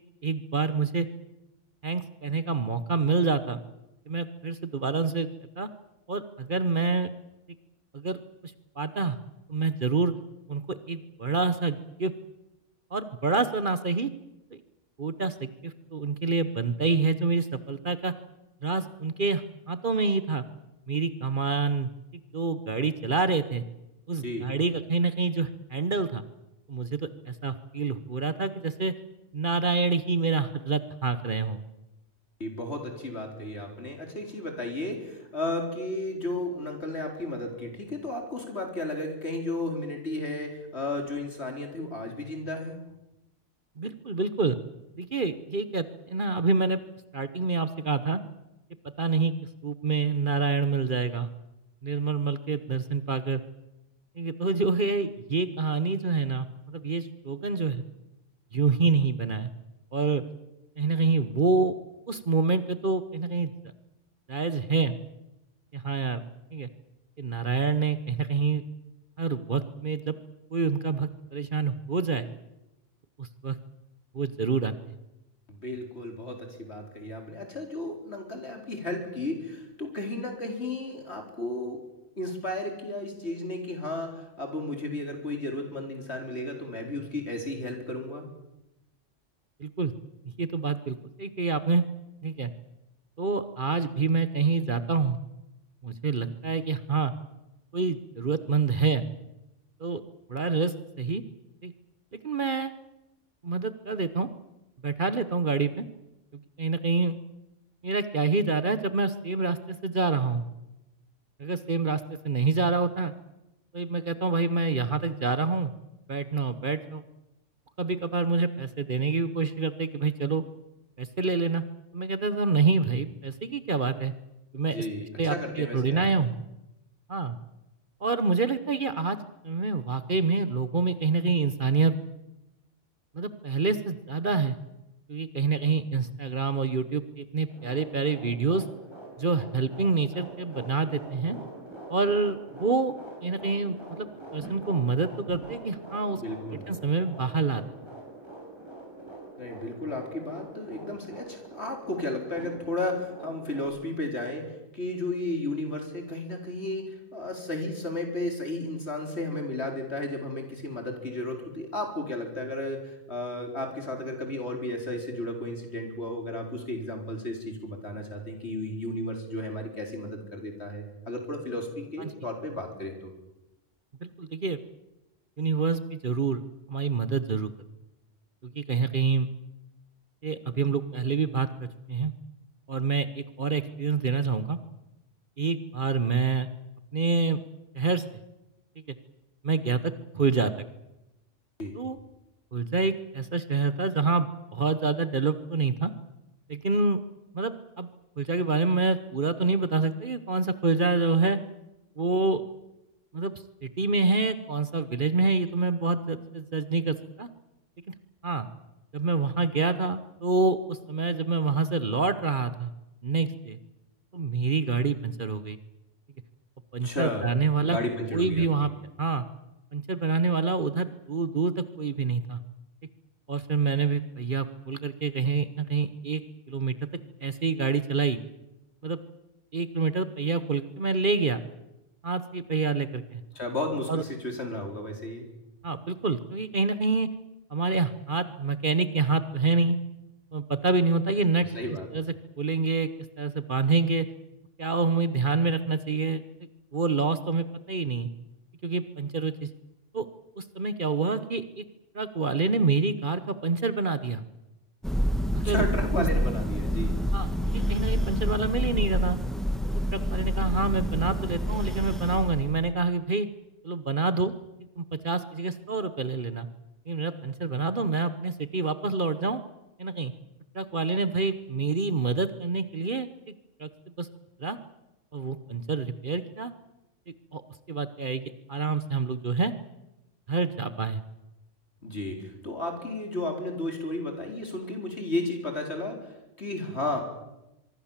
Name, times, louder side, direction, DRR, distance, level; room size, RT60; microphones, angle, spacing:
voice 1, 0.2-1.1 1.8-3.6 4.1-5.3 5.6-5.7 6.1-7.1 7.9-8.2 8.8-9.2 9.5-10.1 10.5-12.1 12.9-14.1 14.5-14.6 15.0-18.1 18.6-20.4 20.9-21.9 22.3-23.6 24.1-26.2 26.7-27.0 27.3-28.9 29.3-31.6 43.8-44.6 44.9-46.8 47.1-48.2 49.0-49.3 49.6-51.3 51.8-53.4 54.2-57.8 58.5-59.5 59.9-60.2 60.8-61.7 62.1-63.5 64.3-65.0 65.7-66.2 66.5-66.7 67.2-68.6 69.2-70.1 70.5-72.3 73.2-73.6 74.1-74.9 89.6-89.9 90.2-91.9 92.2-92.5 93.2-95.2 95.8-97.1 97.7-99.0 99.8-100.0 100.3-101.2 101.6-101.7 102.1-102.7 103.4-104.3 104.8-105.8 106.6-107.1 107.8-110.5 111.4-113.1 113.7-115.7 116.1-117.0 117.8-120.4 121.0-121.6 121.9-124.1 124.5-124.9 125.2-126.4 127.1-127.4 128.0-129.2 129.4-131.9 133.1-134.6 135.1-138.6 139.2-141.4 141.9-142.9 143.2-144.1 144.3-146.2 146.7-147.6 172.0-172.1 174.0-174.6 175.4-176.4 176.7-177.5 178.6-179.3 180.2-182.1 182.7-184.6 185.4-186.5 186.9-187.4 187.7-188.0 189.4-190.5 191.7-192.0 192.5-195.9 196.5-197.0 197.3-197.9 198.2-201.4 202.0-202.4 203.1-203.3 203.6-207.3 207.9-208.0 208.2-208.5 208.9-212.7 213.0-213.6 214.1-215.6 216.7-217.8 218.1-218.7 219.0-219.2 219.7-222.4 223.3-226.2 226.5-226.9 227.2-228.2 228.8-229.0 229.5-231.4 232.0-233.2 233.9-234.0 235.6-237.1 237.5-239.8 240.3-242.9 243.2-244.1 244.6-246.2 246.7-248.1 248.6-249.5 249.9-250.1 250.4-251.6 251.9-254.2 255.3-255.7 256.0-256.1 257.1-259.2 259.9-263.3 263.6-264.3 264.8-266.5 266.9-269.4 269.8-270.1 270.5-273.3 273.6-273.7 274.0-274.1 274.4-274.6 275.1-276.5 277.3-277.4 277.7-279.5 280.3-281.0, right 4 dB, 45° right, 12 dB, 1.1 m, -27 dB
voice 2, 32.4-42.8 75.5-81.8 82.2-88.3 124.7-126.1 146.1-146.6 149.4-173.1 191.6-191.7 216.8-217.3 217.6-218.7 233.3-235.3 241.5-241.9 255.4-256.9 281.8-287.0, left 1 dB, 60° left, 3 dB, 4.7 m, -33 dB
fetal doppler stethoscope, 137.5-153.6, right 2 dB, 20° right, 8.1 m, -44 dB
Thunder, 254.8-262.7, equal, ahead, 1.1 m, -28 dB
24.0 x 23.5 x 7.4 m, 0.94 s
omnidirectional pair, 1.3 m